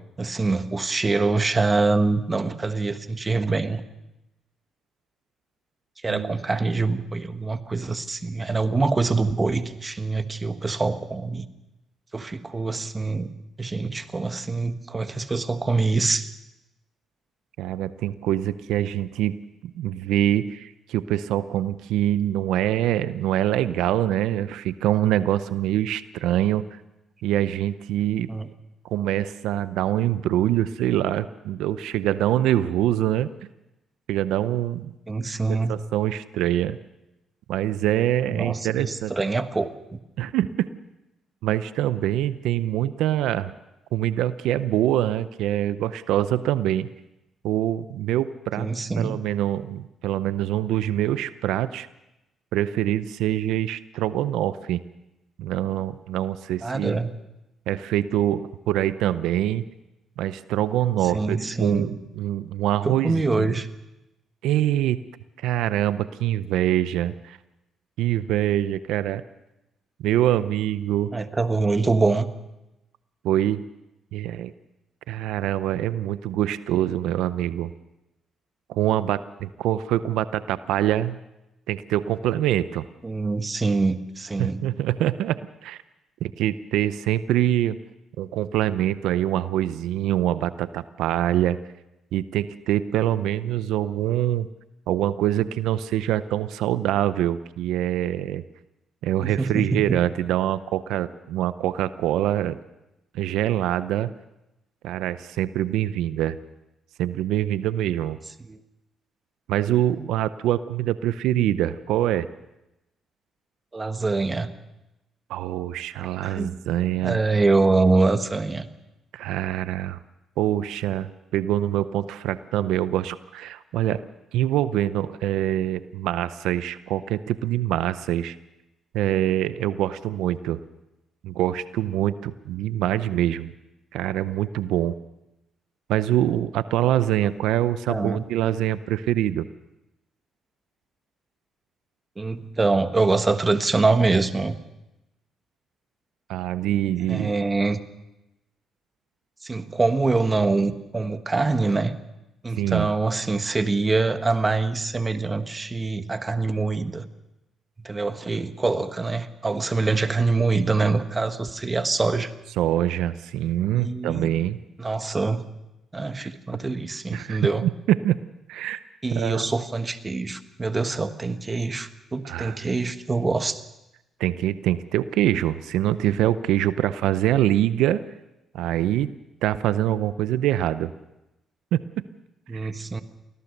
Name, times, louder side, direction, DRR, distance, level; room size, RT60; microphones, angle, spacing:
voice 1, 0.2-3.8 6.0-11.5 12.1-13.3 13.6-16.3 28.3-28.5 35.1-35.8 38.3-40.0 48.6-49.2 56.6-57.1 61.1-61.9 62.8-63.7 71.1-72.3 83.0-84.6 99.2-100.0 108.5-108.6 113.7-114.5 116.2-116.6 117.0-118.7 137.9-138.2 142.2-144.6 147.1-147.8 149.4-152.0 152.4-157.1 157.8-162.3 163.7-164.3 164.8-165.5 165.9-167.7 169.0-173.6 182.5-183.0, right 3 dB, 25° right, 9 dB, 1.4 m, -24 dB
voice 2, 17.6-19.4 19.6-26.8 27.2-28.3 28.8-33.3 34.1-34.9 35.7-36.8 37.5-39.1 40.2-40.7 41.4-43.5 43.9-46.9 47.4-48.7 49.0-51.9 52.5-54.8 55.4-57.0 57.7-59.7 60.2-63.5 64.4-65.0 65.4-67.4 68.0-69.2 70.0-71.1 73.2-73.6 74.1-74.5 75.1-77.7 78.7-81.2 81.7-82.9 84.4-85.8 86.2-87.8 88.2-91.6 92.1-94.5 94.9-98.4 99.0-102.6 103.1-104.1 104.8-106.4 107.0-108.2 109.5-112.3 115.3-117.2 119.1-120.0 120.4-124.0 124.3-128.4 128.9-130.6 131.2-133.5 133.9-134.9 135.9-139.5 146.3-147.3 152.6-152.9 162.6-164.6 166.2-166.3 167.1-168.2 168.5-168.8 169.1-169.5 172.2-172.6 174.2-178.0 178.5-179.1 179.4-180.9 181.7-182.0 182.5-182.6, right 12 dB, 90° right, 14 dB, 0.6 m, -24 dB
24.5 x 17.0 x 6.6 m, 0.93 s
cardioid pair, 90°, 0 cm